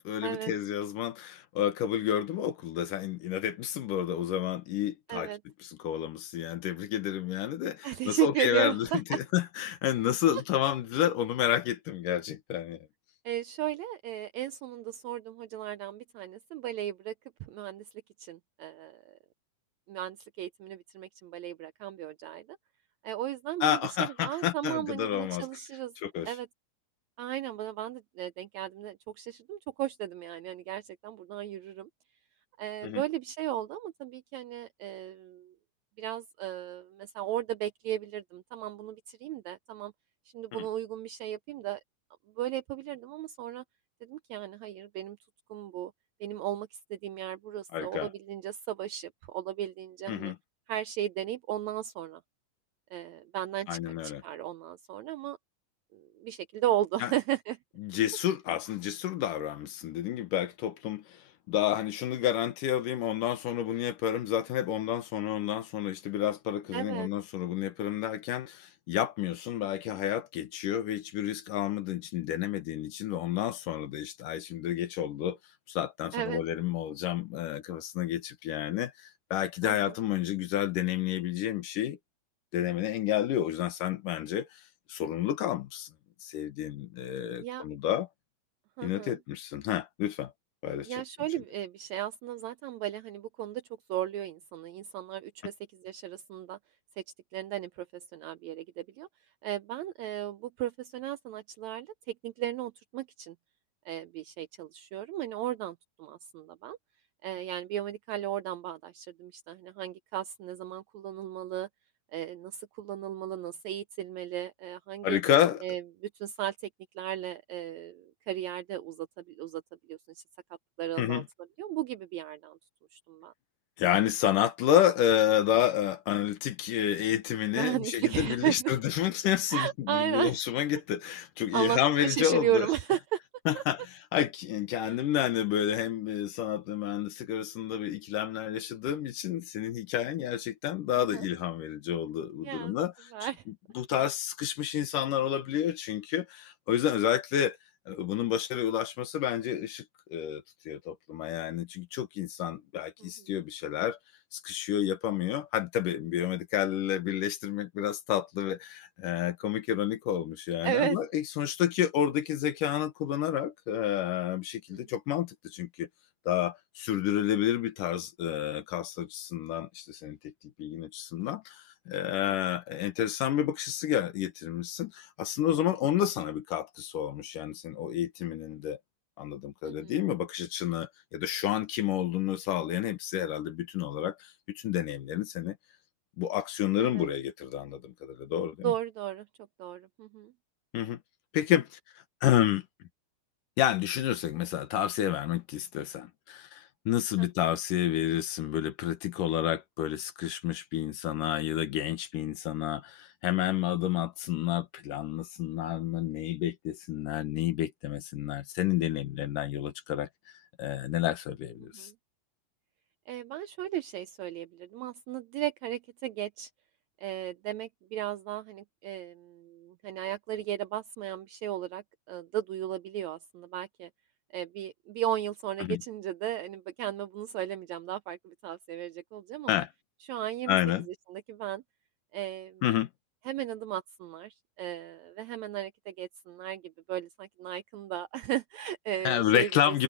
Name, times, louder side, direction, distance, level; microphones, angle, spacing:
voice 1, 0.0-5.3 5.6-12.8 23.6-25.5 26.0-26.3 32.8-33.0 40.5-40.7 47.7-48.1 50.1-50.4 53.7-54.2 57.0-57.1 57.8-75.4 75.7-82.0 82.5-84.5 84.9-85.9 86.2-88.1 88.8-90.3 90.6-91.0 115.0-115.6 121.0-121.3 123.8-132.7 133.5-133.8 134.1-142.9 143.8-147.6 147.9-149.8 150.1-154.0 154.3-165.9 166.3-170.3 170.6-178.8 179.2-185.6 186.2-188.7 190.7-191.0 191.3-191.8 192.2-192.6 193.6-210.1 210.6-211.9 225.6-225.8 229.5-229.7 230.5-230.9 232.6-232.9 239.0-239.8, left 11 dB, 75° left, 2.9 m, -30 dB
voice 2, 5.1-5.4 7.8-9.2 13.2-17.1 17.4-17.8 18.2-19.2 19.9-22.6 23.0-25.9 26.2-26.5 27.2-31.9 32.6-35.5 36.0-39.9 40.3-41.8 42.4-43.6 44.0-45.2 45.5-45.9 46.2-50.3 50.7-52.2 52.9-53.8 54.0-55.4 55.9-57.6 66.7-67.1 76.1-76.4 79.6-79.9 87.4-87.6 88.8-89.2 90.7-93.6 93.9-95.5 95.8-96.6 97.3-97.9 98.1-99.1 99.4-103.3 103.8-106.8 107.2-111.7 112.1-115.2 115.6-116.6 116.9-119.1 119.3-119.6 119.9-120.2 120.8-121.2 121.6-122.6 122.9-123.3 127.6-128.7 129.5-130.4 131.5-133.2 133.5-133.6 134.8-135.0 141.1-141.3 142.4-142.7 143.1-143.4 153.0-153.1 160.6-161.0 164.7-164.8 172.2-172.4 179.6-179.9 186.8-187.1 188.6-189.3 189.6-190.3 197.2-197.3 211.7-211.9 213.1-216.5 217.0-223.9 224.3-229.6 230.1-230.6 231.1-231.6 232.1-232.6 233.3-239.8, right 13 dB, 85° right, 1.6 m, -35 dB
omnidirectional pair, 3.8 m